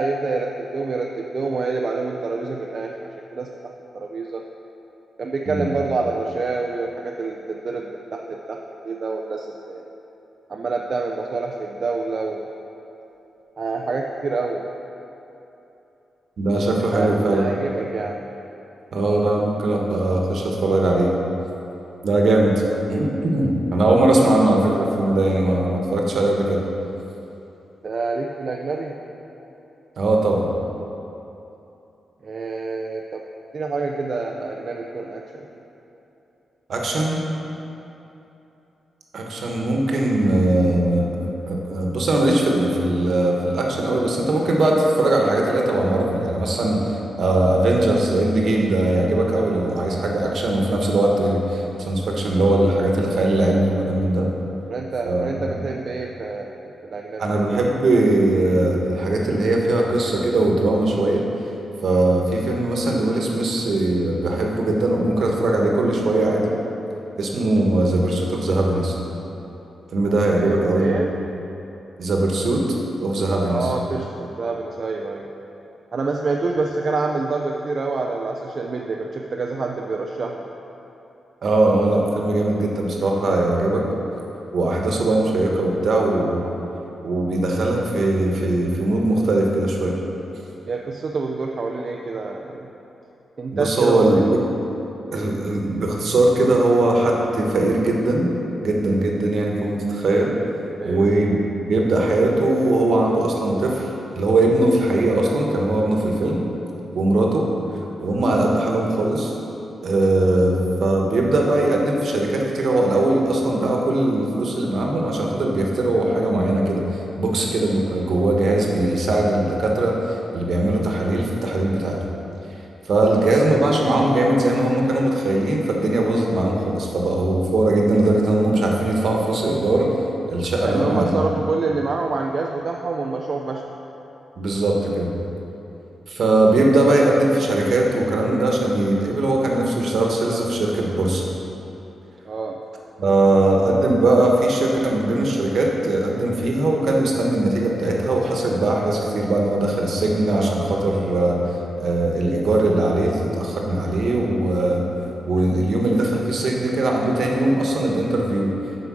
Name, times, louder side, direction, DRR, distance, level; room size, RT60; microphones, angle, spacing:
voice 1, 0.0-3.5 3.9-4.4 5.2-9.9 10.5-12.4 13.6-14.7 16.9-18.2 27.8-29.0 32.2-33.2 33.5-35.5 54.7-57.2 70.3-71.1 73.5-75.3 75.9-80.4 90.7-92.7 93.4-94.2 100.8-101.1 130.6-133.7 142.3-142.6, right 3 dB, 40° right, 1 dB, 0.4 m, -27 dB
voice 2, 16.4-17.4 18.9-21.1 22.0-22.5 22.9-26.6 30.0-30.5 36.7-37.2 39.1-54.3 55.0-55.4 57.2-61.2 61.8-66.5 67.2-69.0 69.9-71.0 72.0-72.6 73.0-73.7 81.4-83.8 84.5-86.4 87.0-89.9 93.5-94.4 95.1-98.3 98.6-100.3 100.8-101.4 101.6-103.9 104.1-106.4 106.9-107.4 108.0-109.3 109.8-119.9 120.3-122.0 122.9-130.0 130.3-131.2 134.4-135.1 136.1-141.2 143.0-154.8 155.3-158.5, right 2 dB, 55° right, 0 dB, 1.1 m, -20 dB
8.3 x 4.9 x 6.2 m, 3.0 s
wide cardioid pair, 160°, 0 cm